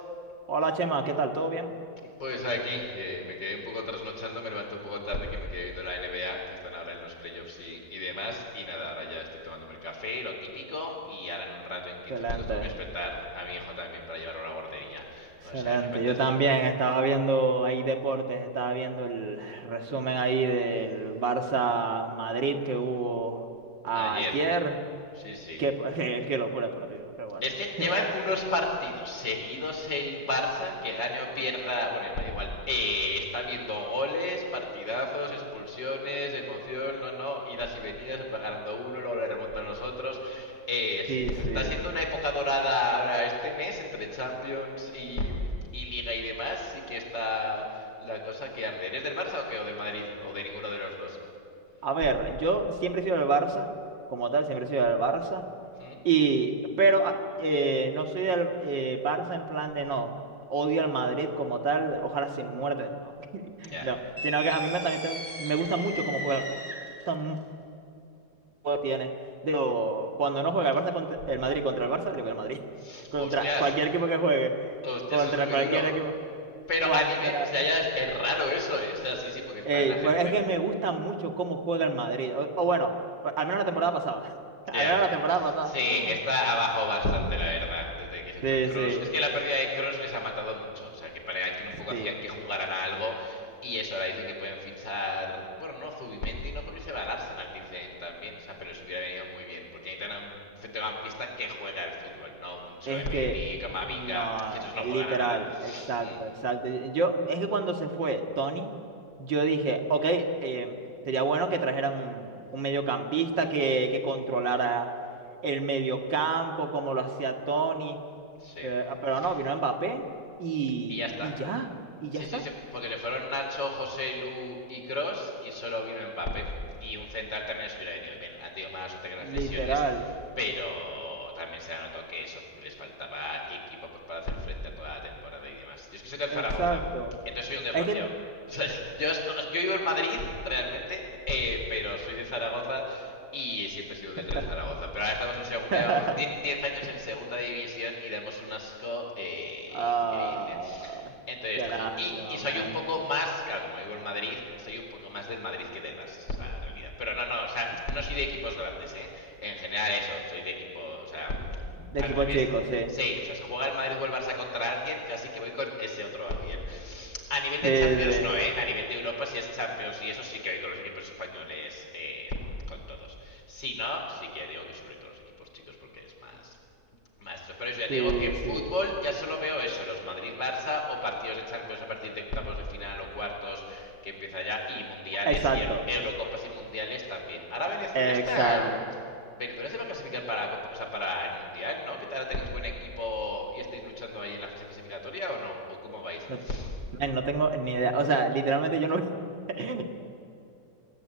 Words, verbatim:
Hola Chema, ¿qué tal? ¿Todo bien? Pues aquí eh, me quedé un poco trasnochando, me levanté un poco tarde que me quedé viendo la N B A, que están ahora en los playoffs y, y demás. Y nada, ahora ya estoy tomándome el café, lo típico, y ahora en un rato, en quince minutos, tengo que Excelente, despertar a mi hijo también para llevarlo a la guardería. O sea que excelente. Yo también pendiente. estaba viendo ahí deportes, estaba viendo el resumen ahí del Barça Madrid que hubo Ayer, sí, ayer. sí. Qué, qué, qué locura, por Dios, pero bueno. Es que llevan unos partidos seguidos el Barça, que gane o pierda, bueno, da igual. Eh, está viendo goles, partidazos, expulsiones, emoción, no, no, idas y venidas, va ganando uno, luego le remontan los otros. Eh, sí, Sí, está siendo una sí. época dorada ahora este mes entre Champions y, y Liga y demás, sí que está la cosa que arde. ¿Eres del Barça o qué? ¿O del Madrid? ¿O de ninguno de los dos? A ver, yo siempre he sido del Barça, como tal, siempre he sido del Barça, ¿Mm? y, pero ah, eh, no soy del eh, Barça en plan de no, odio al Madrid como tal, ojalá sin muerte, no, no, Ya. sino que a mí me, también te- me gusta mucho cómo juega, me gusta mu- juego tiene. Digo, cuando no juega el Barça contra el Madrid contra el Barça, creo que el Madrid, contra Hostias, cualquier equipo que juegue, hostias, eso es contra muy cualquier equipo. loco. Pero a nivel, o sea, ya es, es raro eso, ¿eh? O sea, sí, sí, porque en plan la Ey, pues es que me gente. gusta mucho cómo juega el Madrid. O, o bueno, al menos la temporada pasada. Al menos la Ya. temporada Sí, pasada. está abajo bastante, la verdad, desde que se fue Sí, Kroos. Es que la sí. pérdida de Kroos les ha matado mucho, o sea, que para que un poco hacían que Sí. jugaran a algo, y eso ahora dicen que pueden fichar, bueno, no, Zubimendi no, porque se va al Arsenal, dicen también, o sea, pero eso hubiera venido muy bien, porque necesitan a un centrocampista que juega al fútbol, no un Es Tchouaméni, que, Camavinga, que esos no, no juegan a nada. literal, exacto, Mm. exacto. Yo, es que cuando se fue Tony, yo dije, ok, eh, sería bueno que trajeran un, un mediocampista que, que controlara el mediocampo, como lo hacía Tony, Sí. eh, pero no, vino Mbappé Y ya y, y está. ya, y ya Sí, sí, sí, está. porque le fueron Nacho, José Lu y Cross y solo vino Mbappé. Y un central también les hubiera venido bien. Ha tenido mala suerte que las lesiones, Literal. pero también se notó que eso les faltaba equipo pues, para hacer frente a toda la temporada y demás. Yo es que soy del Zaragoza, Exacto. entonces soy un Es desgraciado. O que, sea, yo, yo vivo en Madrid realmente, eh, pero soy de Zaragoza y siempre he sido del Real Zaragoza. Pero ahora estamos en segunda, llevamos diez años en segunda división y damos un asco eh, increíble. ah, Entonces, qué pues, y, y lástima, soy un poco man. más, claro, como vivo en Madrid, soy un poco más del Madrid que del Barça, esa es la realidad. Pero no, no, o sea, no soy de equipos grandes, ¿eh? En general eso, soy de equipos, o sea, De al equipo chico, revés. sí. Sí, o sea, si juega el Madrid o el Barça contra alguien, casi que voy con ese otro alguien. A nivel de Sí, Champions no, ¿eh? A sí. nivel de Europa sí es Champions y eso sí que voy con los equipos españoles, eh, con todos. Si no, sí que digo que sobre todo los equipos chicos porque es más, más eso. Pero eso ya digo que Sí, en sí. fútbol ya solo veo eso, los Madrid-Barça o partidos de Champions a partir de octavos de final o cuartos que empieza ya y mundiales y Exacto. Eurocopas y mundiales también. Ahora Venezuela Exacto. está... Venezuela se va a clasificar para, la Copa- o sea, para el mundial, ¿no? ¿Qué tal tenéis buen equipo y estáis luchando ahí en la fase clasificatoria o no? ¿O cómo vais? No, men, no tengo ni idea. O sea, literalmente yo no.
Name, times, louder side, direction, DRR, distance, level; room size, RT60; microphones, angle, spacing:
voice 1, 0.5-1.7 12.1-12.7 15.4-23.5 23.8-24.8 25.6-27.4 27.8-28.1 41.1-41.7 51.8-53.7 54.1-55.4 56.0-56.5 56.8-60.1 60.5-62.9 63.3-64.0 64.2-66.4 67.1-67.4 68.6-69.1 69.4-72.6 73.1-74.7 75.1-76.1 76.8-77.5 79.6-82.9 83.2-84.3 84.7-86.1 88.4-89.1 91.9-92.1 102.9-103.4 103.9-108.7 109.2-110.8 111.1-114.9 115.4-118.0 118.6-120.1 120.4-121.7 122.0-122.5 129.2-130.1 136.3-137.2 137.7-138.0 144.3-144.5 145.7-146.2 149.7-151.1 151.6-152.7 161.8-162.9 167.6-168.3 177.9-178.7 185.3-185.8 187.9-188.8 196.3-196.4 197.0-199.1 199.6-199.8, right 4 dB, 85° right, 5 dB, 2.6 m, -28 dB
voice 2, 2.2-15.8 23.9-24.4 25.2-25.6 27.4-51.2 55.8-56.0 63.6-63.9 72.8-73.6 74.8-75.9 76.7-80.0 84.7-84.9 85.7-88.4 88.7-106.2 118.4-118.7 120.9-121.3 122.1-126.4 126.8-129.8 130.4-133.6 134.1-136.8 137.3-138.1 138.5-161.4 162.0-162.4 162.9-172.3 172.7-176.5 177.2-188.7 189.4-196.7, left 2 dB, 80° left, 2 dB, 5.0 m, -33 dB
sound 1, 64.2-67.0, equal, 5° right, 3.9 m, -36 dB
29.0 x 19.5 x 9.8 m, 2.7 s
omnidirectional pair, 1.9 m